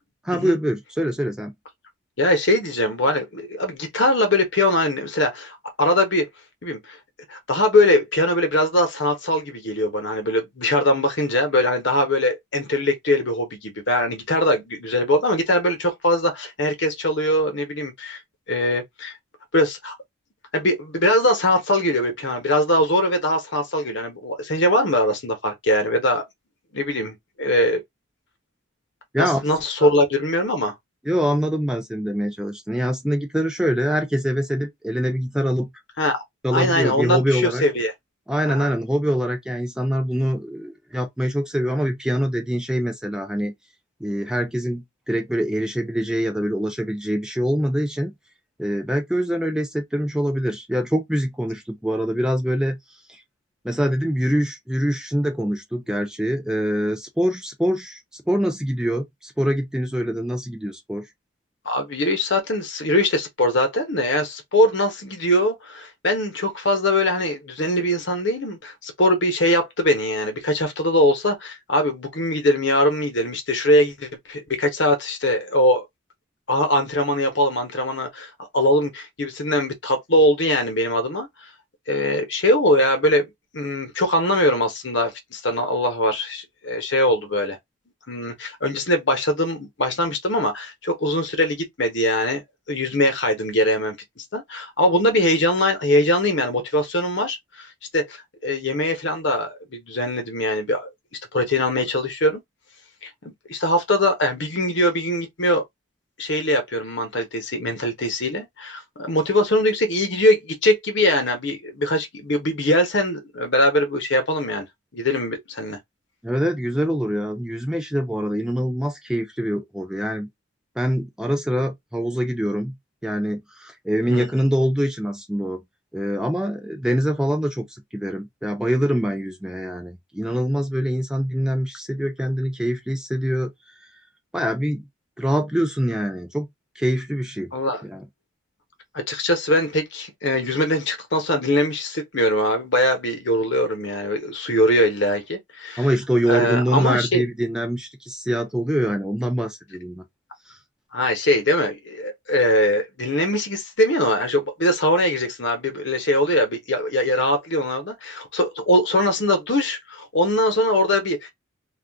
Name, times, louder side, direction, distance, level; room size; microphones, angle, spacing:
voice 1, 0.3-1.5 29.1-29.4 29.8-29.9 31.1-35.7 36.4-37.6 38.3-43.5 44.0-48.1 48.6-52.8 53.1-53.2 53.6-61.1 116.2-120.3 120.8-122.7 123.0-125.6 125.9-127.6 127.9-133.5 133.8-133.9 134.3-134.8 135.2-136.5 136.8-137.5 137.8-138.0 145.8-150.0 150.5-150.6, equal, 5° right, 0.4 m, -24 dB
voice 2, 2.2-6.3 6.6-7.0 7.3-18.2 18.5-19.1 19.5-20.0 20.5-26.2 26.7-27.8 29.2-30.7 36.0-36.2 36.5-37.9 38.4-38.7 61.6-75.8 76.5-81.3 81.9-87.6 88.1-92.4 92.7-97.7 97.9-100.9 101.3-102.4 103.0-105.6 106.2-114.7 114.9-115.8 124.1-124.3 137.5-137.8 138.9-145.9 146.3-147.2 150.9-161.3, left 1 dB, 60° left, 1.0 m, -21 dB
2.4 x 2.4 x 3.5 m
head